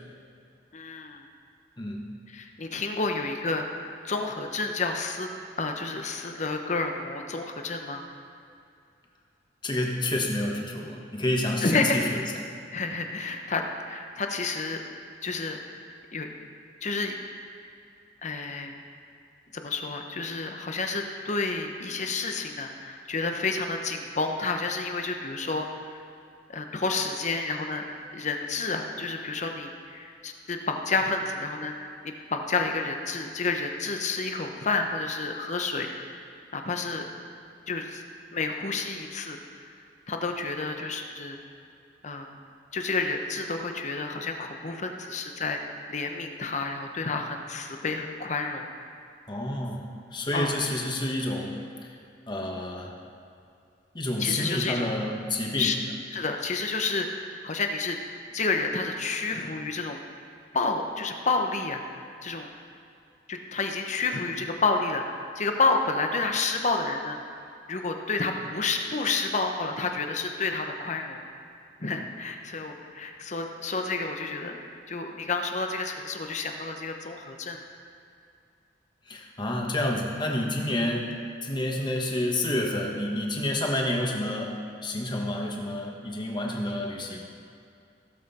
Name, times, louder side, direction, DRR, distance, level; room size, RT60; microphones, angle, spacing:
voice 1, 0.7-1.2 2.3-5.3 5.6-8.0 11.6-12.2 12.7-14.8 15.2-15.6 16.1-16.3 16.8-17.1 17.6-17.7 18.2-18.7 19.5-26.0 26.5-27.8 28.1-35.9 36.5-37.1 37.7-38.0 38.3-39.4 40.1-41.4 42.0-42.3 42.7-45.6 45.9-48.7 50.3-50.5 54.2-54.9 55.6-55.7 56.1-58.0 58.3-60.0 60.5-61.8 62.2-62.5 63.3-67.2 67.7-71.2 71.8-74.5 74.9-77.6 87.1-87.2, left 3 dB, 40° left, 4 dB, 0.9 m, -30 dB
voice 2, 9.6-12.2 49.3-52.0 52.3-53.0 53.9-55.7 79.1-87.2, left 1 dB, 25° left, 0 dB, 1.3 m, -29 dB
16.5 x 7.5 x 4.3 m, 2.5 s
head